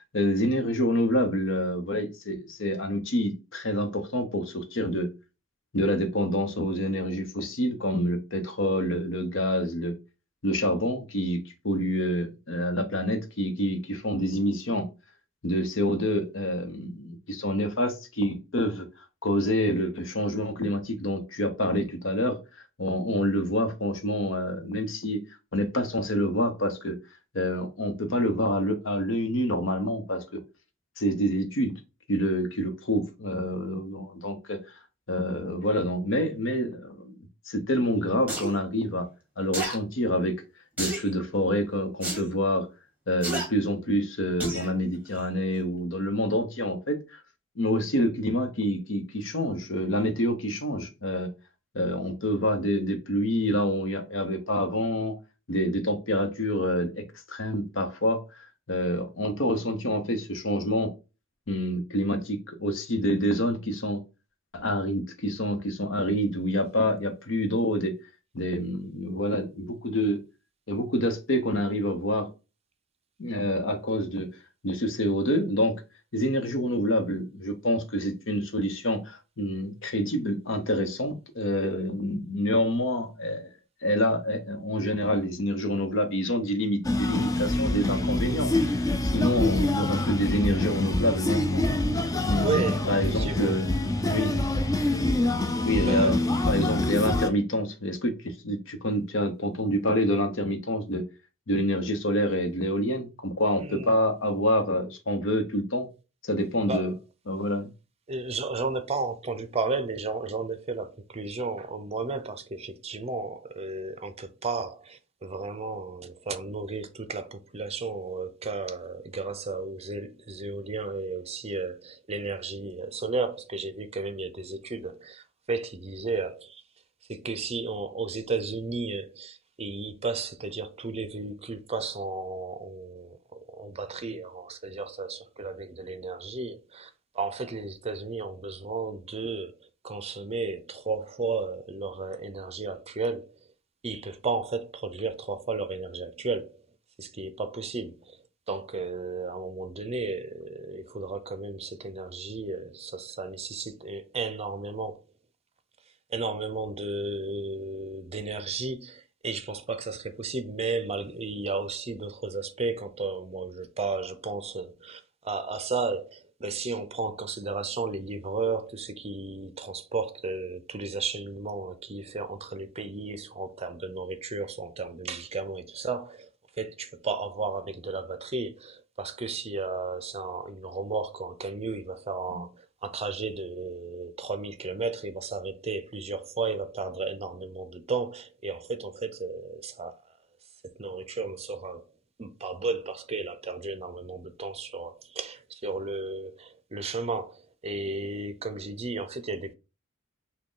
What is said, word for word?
Heu, les énergies renouvelables, heu, voilà, c'est c'est un outil très important pour sortir de de la dépendance aux énergies fossiles comme le pétrole, le le gaz, le le charbon qui qui polluent, heu, la la planète, qui qui qui font des émissions de C O deux, hem, qui sont néfastes, qui peuvent causer le le changement climatique dont tu as parlé tout à l'heure. On on le voit franchement, heu, même si on n'est pas censé le voir parce que, heu, on ne peut pas le voir à l'œ à l'œil nu normalement parce que c'est des études qui le qui le prouvent, heu, don donc heu, voilà donc mais mais heu, c'est tellement grave qu'on arrive à à le ressentir avec les feux de forêt qu'on qu'on peut voir, heu, de plus en plus, heu, dans la Méditerranée ou dans le monde entier en fait. Mais aussi le climat qui qui qui change, heu, la météo qui change, heu heu, on peut voir des des pluies là où il y a il y avait pas avant, des des températures, heu, extrêmes parfois. Heu, on peut ressentir en fait ce changement, mmh, climatique aussi des des zones qui sont arides, qui sont qui sont arides, où il y a pas il y a plus d'eau, des des, mmh, voilà, beaucoup de il y a beaucoup d'aspects qu'on arrive à voir heu, à cause de de ce C O deux. Donc les énergies renouvelables, je pense que c'est une solution, mmh, crédible, intéressante. Heu, néanmoins, heu, elle a e en général, les énergies renouvelables, ils ont des limites, des limitations, des inconvénients. Sinon, on n'aura que des énergies renouvelables, non? Mmh, Ouais, par bien sûr. exemple, heu oui, oui, heu, par exemple, les l'intermittence. Est-ce que tu tu con tu as entendu parler de l'intermittence de de l'énergie solaire et de l'éolienne? Comme quoi on ne peut Mmh, pas avoir, heu, ce qu'on veut tout le temps. Ça dépend bah, de bah, voilà. j'en j'en ai pas entendu parler, mais j'en j'en ai fait la conclusion en moi-même parce qu'effectivement, euh, on peut pas vraiment faire nourrir toute la population euh, qu'à- grâce à- aux é- éoliens et aussi euh, l'énergie solaire, parce que j'ai vu quand même il y a des études. En fait, ils disaient, euh, c'est que si en- aux États-Unis euh, et ils passent, c'est-à-dire tous les véhicules passent en, en, en batterie, en- c'est-à-dire ça circule avec de l'énergie. Bah, en fait, les États-Unis ont besoin de consommer trois fois euh, leur euh, énergie actuelle et ils peuvent pas en fait produire trois fois leur énergie actuelle. C'est ce qui est pas possible. Donc, euh, à un moment donné, euh, il faudra quand même cette énergie. euh, Ça, ça nécessite é- énormément énormément de d'énergie et je pense pas que ça serait possible, mais malgré il y a aussi d'autres aspects quand euh, moi je pas je pense à, à ça. Ben, si on prend en considération les livreurs, tout ce qui transporte euh, tous les acheminements euh, qui est fait entre les pays, soit en termes de nourriture, soit en termes de médicaments et tout ça, en fait tu peux pas avoir avec de la batterie parce que si euh, c'est un- une remorque ou un camion, il va faire un, un trajet de trois mille kilomètres, il va s'arrêter plusieurs fois, il va perdre énormément de temps. Et en fait, en fait, euh, ça, cette nourriture ne sera pas bonne parce qu'elle a perdu énormément de temps sur, sur le, le chemin. Et comme j'ai dit, en fait, il y a des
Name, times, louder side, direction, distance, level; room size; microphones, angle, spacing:
voice 1, 0.0-5.1 5.7-9.9 10.4-11.4 11.6-14.9 15.4-18.9 19.2-22.4 22.8-25.2 25.5-27.0 27.3-30.4 31.0-31.7 32.1-34.6 35.1-37.1 37.5-39.1 39.4-40.4 40.8-42.7 43.1-47.0 47.6-51.3 51.7-55.1 55.5-57.0 57.3-60.9 61.5-64.0 64.5-67.9 68.3-70.2 70.7-72.3 73.2-74.3 74.6-75.8 76.1-83.5 83.8-91.6 92.3-94.5 95.6-96.2 96.4-101.0 101.5-105.9 106.2-106.9 107.3-107.7 182.3-182.4, equal, 75° left, 0.9 m, -27 dB
sound 1, 38.3-38.5 39.5-39.8 40.8-41.1 42.0-42.2 43.2-43.5 44.4-44.7 45.1-45.2, right 1 dB, 10° right, 1.5 m, -30 dB
sound 2, 86.8-97.3, left 2 dB, 20° left, 0.5 m, -26 dB
voice 2, 92.4-93.6 95.8-96.2 103.6-104.0 106.6-106.9 108.1-126.6 127.1-139.6 139.8-143.4 143.8-146.6 147.0-155.0 156.1-176.3 176.6-190.0 190.6-191.8 192.2-199.5, right 3 dB, 30° right, 0.6 m, -33 dB
6.2 x 2.3 x 3.7 m
head